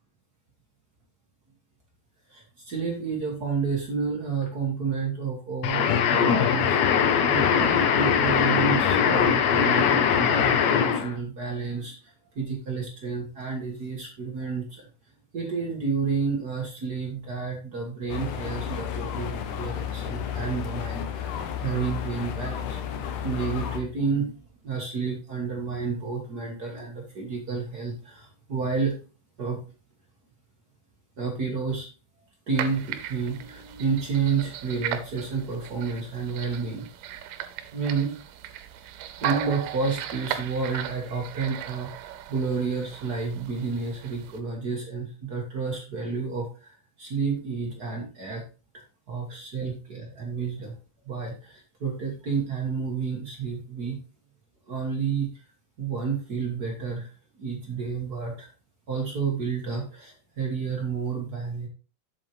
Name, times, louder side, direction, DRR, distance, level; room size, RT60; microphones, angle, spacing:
voice 1, 2.3-6.8 7.2-14.9 15.3-21.3 21.6-22.8 23.2-24.3 24.6-28.9 29.4-29.6 31.2-31.9 32.5-36.9 37.7-38.2 39.2-41.9 42.3-48.4 49.1-50.7 51.0-54.0 54.7-55.3 55.8-57.1 57.4-58.5 58.9-61.7, right 5 dB, 45° right, 0 dB, 1.3 m, -30 dB
sound 1, 5.6-11.1, left 7 dB, 90° left, 1.5 m, -21 dB
sound 2, 18.1-23.8, left 9 dB, 70° left, 2.1 m, -32 dB
sound 3, 32.6-44.4, right 11 dB, 90° right, 2.7 m, -37 dB
7.7 x 7.6 x 3.2 m, 0.33 s
omnidirectional pair, 4.3 m